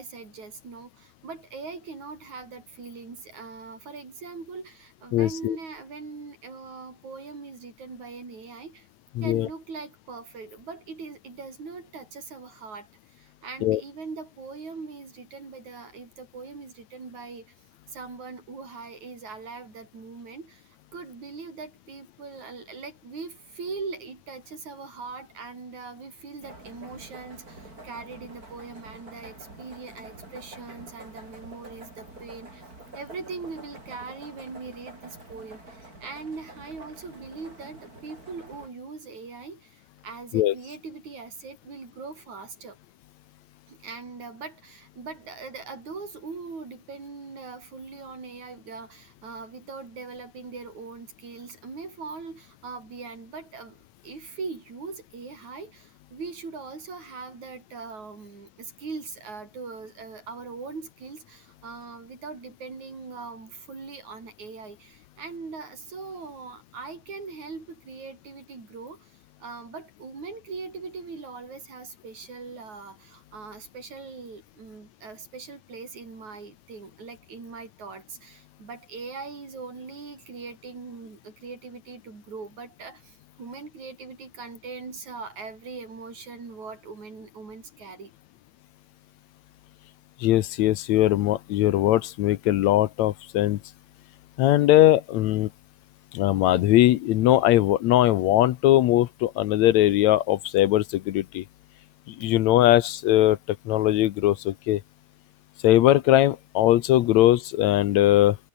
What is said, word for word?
said just no, but A I cannot have that feelings. Uh, for example, Yes, when uh, when a poem is written by an A I, can yeah, look like perfect, but it is it does not touches our heart. And yeah, even the poem is written by the if the poem is written by someone who ha- is alive that moment, could believe that people uh, like we feel it touches our heart, and uh, we feel that emotions carried in the poem, and the experience expressions and the memories, the pain, everything we will carry when we read this poem. And I also believe that people who use AI as a yes, creativity asset will grow faster. And uh, but but uh, the- uh, those who depend uh, fully on AI uh, uh, without developing their own skills may fall uh, behind. But uh, if we use AI, we should also have that um, skills uh, to uh, our own skills, uh, without depending um, fully on AI. And uh, so I can help creativity grow, uh, but women creativity will always have special uh, uh, special um, a special place in my thing, like in my thoughts. But AI is only creating uh, creativity to grow, but uh, human creativity contains uh, every emotion what women women's carry. yes, yes. Your mo- your words make a lot of sense. And uh, mm, uh, Madhvi, you know, I w- now I want to move to another area of cyber security. You know, as uh, technology grows, okay, cybercrime also grows, and uh,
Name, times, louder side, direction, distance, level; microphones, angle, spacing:
voice 1, 0.0-8.9 9.2-17.5 17.9-32.6 32.9-42.8 43.7-88.1, right 4 dB, 75° right, 7.0 m, -41 dB
voice 2, 5.1-5.6 9.2-9.5 13.6-13.8 40.3-40.5 90.2-93.6 94.4-95.5 96.1-101.4 102.1-104.8 105.6-108.4, left 14 dB, 75° left, 2.1 m, -20 dB
sound 1, 26.4-38.7, right 2 dB, 30° right, 6.6 m, -47 dB
omnidirectional pair, 3.4 m